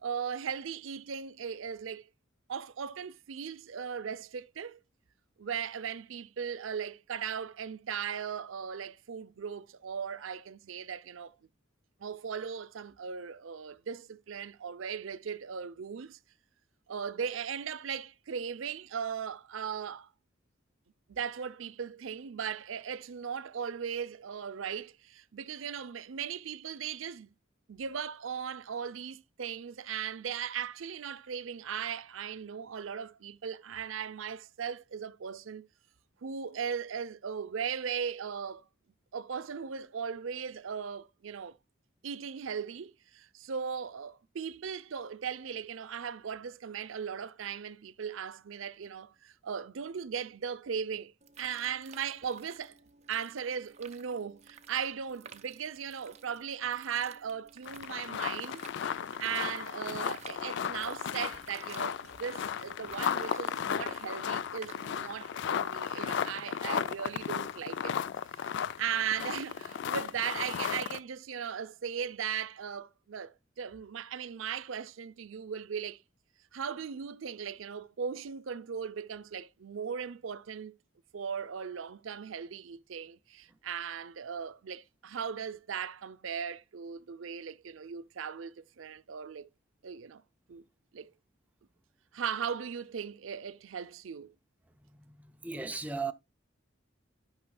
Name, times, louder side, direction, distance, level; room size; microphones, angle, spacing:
voice 1, 0.0-2.0 2.5-4.8 5.4-11.3 12.0-16.2 16.9-20.1 21.1-27.3 27.7-35.7 36.2-38.7 39.1-41.6 42.0-52.8 53.1-68.0 68.3-68.5 68.8-76.0 76.5-80.7 81.1-89.5 89.8-90.2 90.5-90.6 90.9-91.1 92.1-94.3, right 7 dB, 80° right, 0.5 m, -38 dB
sound 1, 51.2-65.2, right 5 dB, 35° right, 0.7 m, -54 dB
sound 2, 57.6-71.0, left 8 dB, 60° left, 0.3 m, -35 dB
voice 2, 94.7-96.1, right 4 dB, 10° right, 0.4 m, -38 dB
12.0 x 5.6 x 2.2 m
head